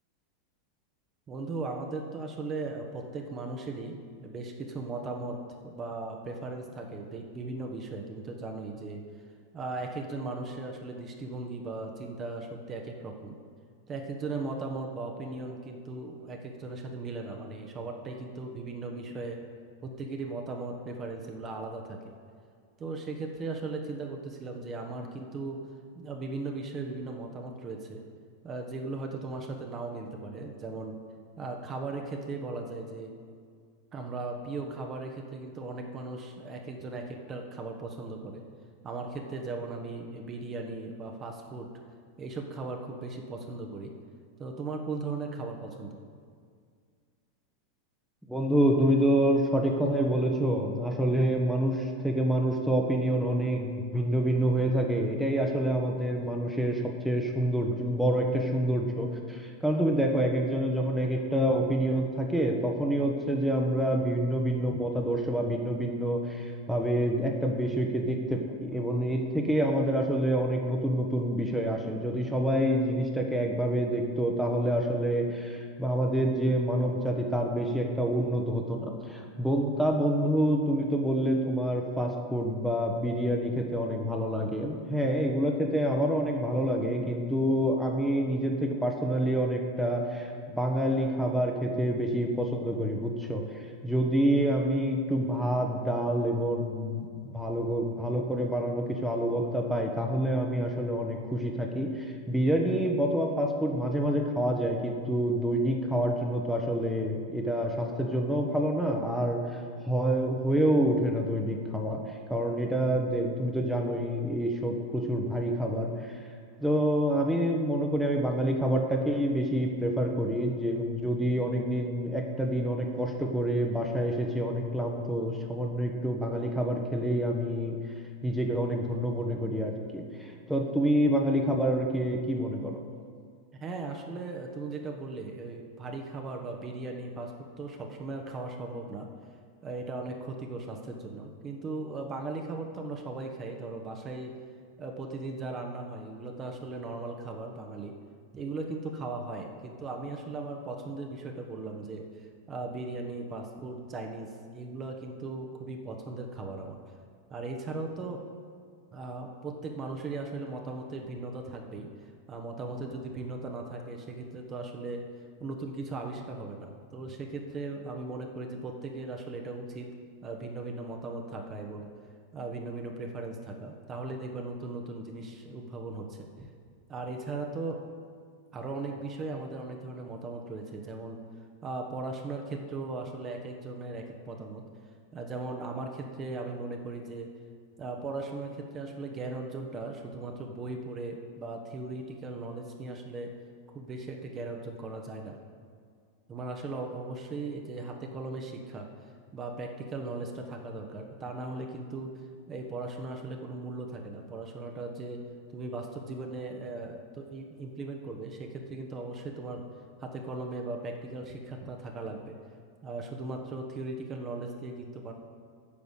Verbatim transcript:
বন্ধু, আমাদের তো আসলে প্রত্যেক মানুষেরই বেশ কিছু মতামত বা প্রেফারেন্স থাকে বে- বিভিন্ন বিষয়ে। তুমি তো জানোই যে আহ, এক একজন মানুষের আসলে দৃষ্টিভঙ্গি বা চিন্তা শক্তি এক এক রকম। তো এক একজনের মতামত বা অপিনিয়ন কিন্তু এক একজনের সাথে মিলে না, মানে সবারটাই কিন্তু বিভিন্ন বিষয়ে প্রত্যেকেরই মতামত প্রেফারেন্স এগুলো আলাদা থাকে। তো সেক্ষেত্রে আসলে চিন্তা করতেছিলাম যে আমার কিন্তু আহ, বিভিন্ন বিষয়ে বিভিন্ন মতামত রয়েছে, আহ, যেগুলো হয়তো তোমার সাথে নাও মিলতে পারে। যেমন আহ, খাবারের ক্ষেত্রে বলা যায় যে আমরা প্রিয় খাবারের ক্ষেত্রে কিন্তু অনেক মানুষ এক একজন এক একটা খাবার পছন্দ করে। আমার ক্ষেত্রে যেমন আমি বিরিয়ানি বা ফাস্ট ফুড এইসব খাবার খুব বেশি পছন্দ করি। তো তোমার কোন ধরনের খাবার পছন্দ? বন্ধু, তুমি তো সঠিক কথাই বলেছো। আসলে মানুষ থেকে মানুষ তো অপিনিয়ন অনেক ভিন্ন ভিন্ন হয়ে থাকে, এটাই আসলে আমাদের মানুষের সবচেয়ে সুন্দর বড় একটা সৌন্দর্য। কারণ তুমি দেখো, এক একজনের যখন এক একটা অপিনিয়ন থাকে তখনই হচ্ছে যে আমরা ভিন্ন ভিন্ন মতাদর্শ বা ভিন্ন ভিন্ন ভাবে একটা বিষয়কে দেখতে পাই, এবং এর থেকে আমাদের আসলে অনেক নতুন নতুন বিষয় আসে। যদি সবাই জিনিসটাকে একভাবে দেখতো তাহলে আসলে বা আমাদের যে মানব জাতি তার বেশি একটা উন্নত হতো না। বন- তা বন্ধু, তুমি তো বললে তোমার ফাস্ট ফুড বা বিরিয়ানি খেতে অনেক ভালো লাগে। হ্যাঁ, এগুলো খেতে আমারও অনেক ভালো লাগে, কিন্তু আমি নিজের থেকে পার্সোনালি অনেকটা বাঙালি খাবার খেতে বেশি পছন্দ করি, বুঝছো। যদি আমি একটু ভাত ডাল এবং ভালো ক- ভালো করে বানানো কিছু আলু ভর্তা পাই তাহলে আমি আসলে অনেক খুশি থাকি। বিরিয়ানি অথবা ফাস্ট ফুড মাঝে মাঝে খাওয়া যায়, কিন্তু দৈনিক খাওয়ার জন্য তো আসলে এটা স্বাস্থ্যের জন্য ভালো না। আর হয় হয়েও ওঠে না দৈনিক খাওয়া, কারণ এটা দে- তুমি তো জানোই এইসব প্রচুর ভারী খাবার। তো আমি মনে করি আমি বাঙালি খাবারটাকেই বেশি প্রেফার করি। যে যদি অনেক দিন একটা দিন অনেক কষ্ট করে বাসায় এসেছি অনেক ক্লান্ত, সামান্য একটু বাঙালি খাবার খেলেই আমি নিজেকে অনেক ধন্য মনে করি আর কি। তো তুমি বাঙালি খাবারকে কি মনে করো? হ্যাঁ, আসলে তুমি যেটা বললে, ওই ভারী খাবার বা বিরিয়ানি ফাস্টফুড তো সবসময় আর খাওয়া সম্ভব না। আহ, এটা অনেক ক্ষতিকর স্বাস্থ্যের জন্য। কিন্তু আহ, বাঙালি খাবার তো আমরা সবাই খাই, ধরো বাসায় আহ, প্রতিদিন যা রান্না হয় এগুলো তো আসলে নর্মাল খাবার বাঙালি। তো এগুলো কিন্তু খাওয়া হয়, কিন্তু আমি আসলে আমার পছন্দের বিষয়টা বললাম যে আহ, বিরিয়ানি ফাস্টফুড চাইনিজ এগুলো কিন্তু খুবই পছন্দের খাবার আমার। আর এছাড়াও তো আহ, প্রত্যেক মানুষেরই আসলে মতামতের ভিন্নতা থাকবেই। আহ, মতামতের যদি ভিন্নতা না থাকে সেক্ষেত্রে তো আসলে নতুন কিছু আবিষ্কার হবে না। তো সেক্ষেত্রে আমি মনে করি যে প্রত্যেকের আসলে এটা উচিত, আহ, ভিন্ন ভিন্ন মতামত থাকা এবং আহ, ভিন্ন ভিন্ন প্রেফারেন্স থাকা, তাহলে দেখবা নতুন নতুন জিনিস উদ্ভাবন হচ্ছে। আর এছাড়া তো আরো অনেক বিষয়ে আমাদের অনেক ধরনের মতামত রয়েছে। যেমন আহ, পড়াশোনার ক্ষেত্রেও আসলে এক একজনের এক এক মতামত। আহ, যেমন আমার ক্ষেত্রে আমি মনে করি যে আহ, পড়াশোনার ক্ষেত্রে আসলে জ্ঞান অর্জনটা শুধুমাত্র বই পড়ে বা থিওরিটিক্যাল নলেজ নিয়ে আসলে খুব বেশি একটা জ্ঞান অর্জন করা যায় না। তোমার আসলে অ- অবশ্যই এই যে হাতে কলমে শিক্ষা বা প্র্যাকটিক্যাল নলেজটা থাকা দরকার। তা না হলে কিন্তু এই পড়াশোনা আসলে কোনো মূল্য থাকে না। পড়াশোনাটা যে তুমি বাস্তব জীবনে আহ, তো ইমপ্লিমেন্ট করবে, সেক্ষেত্রে কিন্তু অবশ্যই তোমার হাতে কলমে বা প্র্যাকটিক্যাল শিক্ষাটা থাকা লাগবে। আহ, শুধুমাত্র থিওরিটিক্যাল নলেজ দিয়ে কিন্তু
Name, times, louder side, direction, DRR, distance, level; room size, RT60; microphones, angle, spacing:
voice 1, 1.3-5.4 5.6-9.0 9.5-13.3 13.9-19.4 19.8-22.1 22.8-25.6 25.9-28.0 28.4-31.0 31.4-33.1 33.9-38.4 38.8-41.7 42.2-43.9 44.4-46.0 133.5-139.1 139.6-144.3 144.8-147.9 148.3-156.8 157.3-158.2 158.9-161.9 162.3-165.0 165.4-169.9 170.2-171.9 172.3-176.5 176.9-177.8 178.5-181.2 181.6-184.6 185.1-187.3 187.8-193.3 193.7-195.4 196.3-198.9 199.3-202.1 202.5-205.2 205.5-209.6 210.0-212.3 212.8-215.1, right 3 dB, 25° right, 2 dB, 1.2 m, -38 dB
voice 2, 48.3-97.0 97.3-112.0 112.3-116.1 116.6-127.8 128.2-132.8, right 1 dB, ahead, 1 dB, 1.2 m, -27 dB
8.6 x 6.8 x 8.2 m, 2.1 s
figure-of-eight pair, 90°, 0 cm